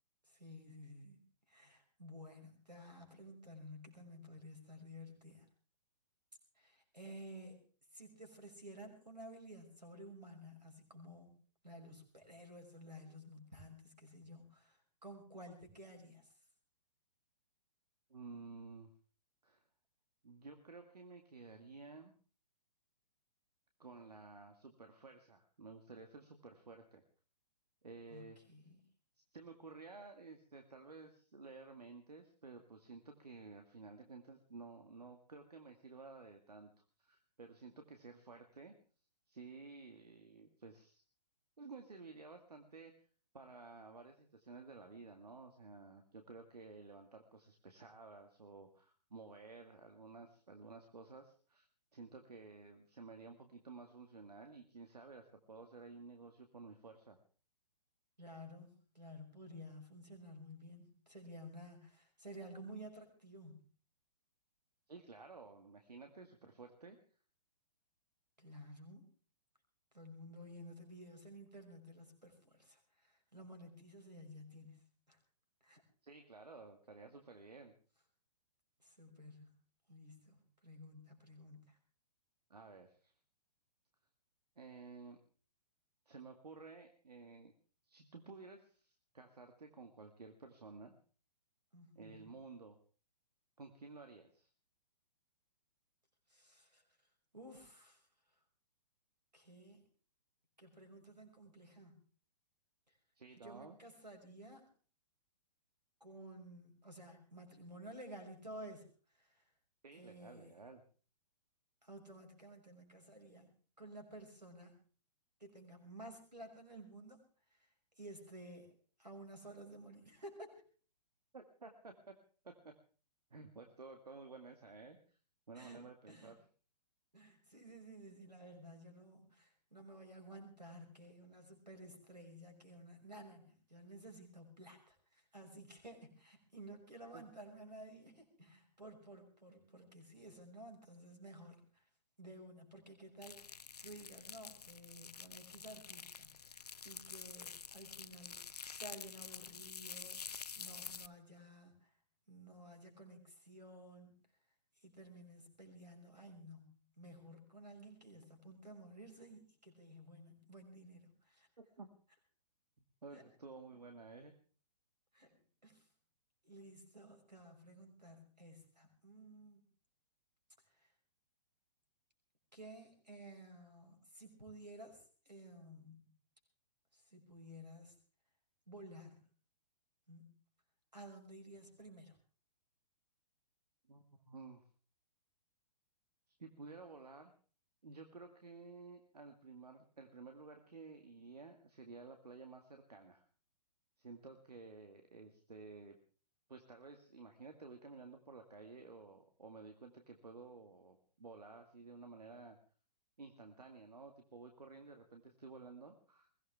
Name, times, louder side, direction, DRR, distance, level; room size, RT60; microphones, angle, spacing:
voice 1, 0.3-1.2 1.5-5.5 6.6-7.6 7.9-11.4 11.6-16.3 28.1-28.8 58.2-63.6 68.4-69.0 69.9-75.2 75.6-75.8 78.8-79.5 79.9-81.8 91.7-92.3 96.3-96.8 97.3-98.0 99.3-99.8 100.6-102.0 103.4-104.7 106.0-109.4 110.0-110.5 111.8-113.5 113.8-114.8 115.4-117.2 117.5-117.7 118.0-118.7 119.0-120.6 125.5-126.3 127.1-141.8 142.2-151.9 152.3-154.2 154.8-161.5 163.1-163.3 165.1-165.4 165.6-165.9 166.4-169.6 170.7-170.9 172.5-176.1 176.9-178.0 178.7-179.2 180.1-180.3 180.9-182.2, equal, 90° right, 4 dB, 5.8 m, -54 dB
voice 2, 18.1-18.9 19.4-19.6 20.2-22.1 23.8-27.0 27.8-28.4 29.3-36.7 37.0-38.7 39.3-41.0 41.6-42.9 43.3-51.7 51.9-57.2 64.9-67.0 76.0-77.7 82.5-83.1 84.6-85.2 86.1-87.5 87.8-90.9 91.9-92.8 93.6-94.5 103.2-103.8 109.8-110.8 121.3-122.2 122.4-122.8 123.3-125.2 125.5-126.4 137.1-137.2 161.6-161.9 163.0-164.3 183.9-184.6 186.3-187.3 187.8-193.2 194.0-196.0 196.5-202.6 203.2-206.3, right 4 dB, 75° right, 5 dB, 2.1 m, -53 dB
cigarette pack, 143.2-151.1, left 6 dB, 70° left, 0.7 m, -49 dB
22.5 x 17.0 x 3.5 m, 0.41 s
figure-of-eight pair, 120°, 21 cm